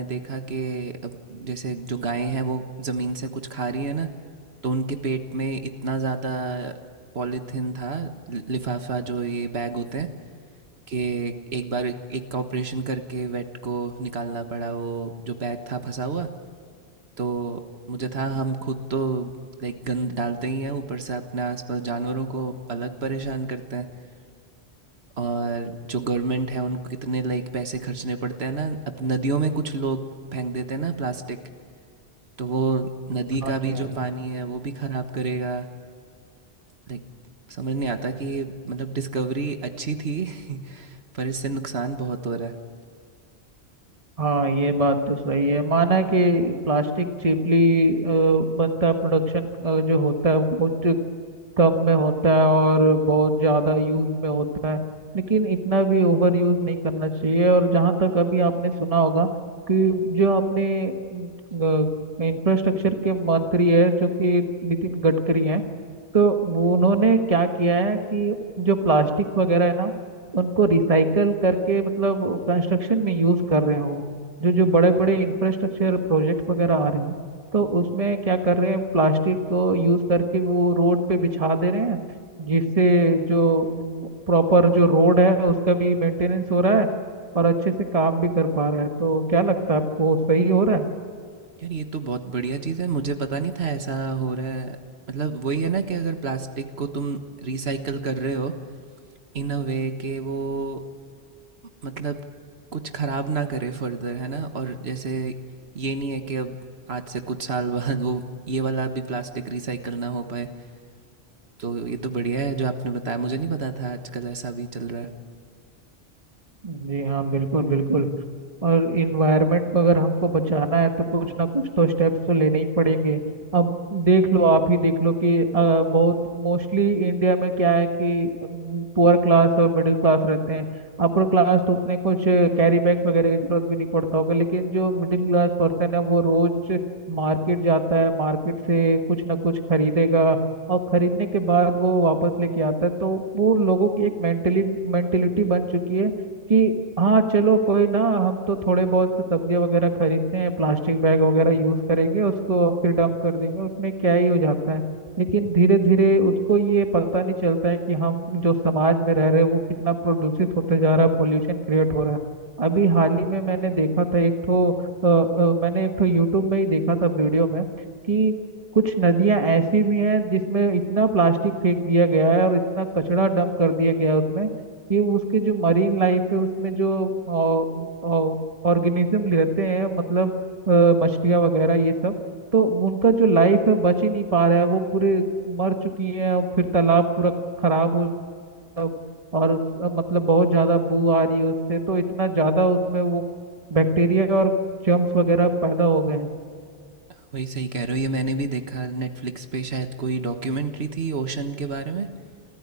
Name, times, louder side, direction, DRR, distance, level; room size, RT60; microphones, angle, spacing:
voice 1, 0.0-4.1 4.6-6.7 7.1-10.1 10.9-16.3 17.2-17.6 17.9-19.3 19.6-23.9 25.2-30.1 30.3-31.4 32.4-35.7 36.9-37.0 37.5-42.5 91.6-94.8 95.1-98.5 99.3-100.8 101.8-102.2 102.7-105.3 105.7-106.6 106.9-110.5 111.6-115.1 197.3-202.1, right 4 dB, 80° right, 8 dB, 1.6 m, -28 dB
voice 2, 33.4-33.9 44.2-51.0 51.6-54.8 55.1-59.3 59.7-61.9 62.2-65.6 66.1-69.9 70.3-74.0 74.4-77.1 77.5-82.0 82.4-86.9 87.3-90.8 116.6-118.1 118.6-123.2 123.5-130.6 131.0-136.8 137.1-140.4 140.7-146.1 146.5-154.8 155.2-162.2 162.6-164.7 165.0-167.6 168.1-168.3 168.7-174.5 174.9-178.4 178.6-180.3 180.7-182.1 182.5-187.3 187.6-188.1 188.8-189.0 189.3-193.2 193.7-194.6 194.8-196.3, right 3 dB, 35° right, 7 dB, 1.6 m, -20 dB
29.0 x 14.5 x 9.8 m, 2.2 s
omnidirectional pair, 1.1 m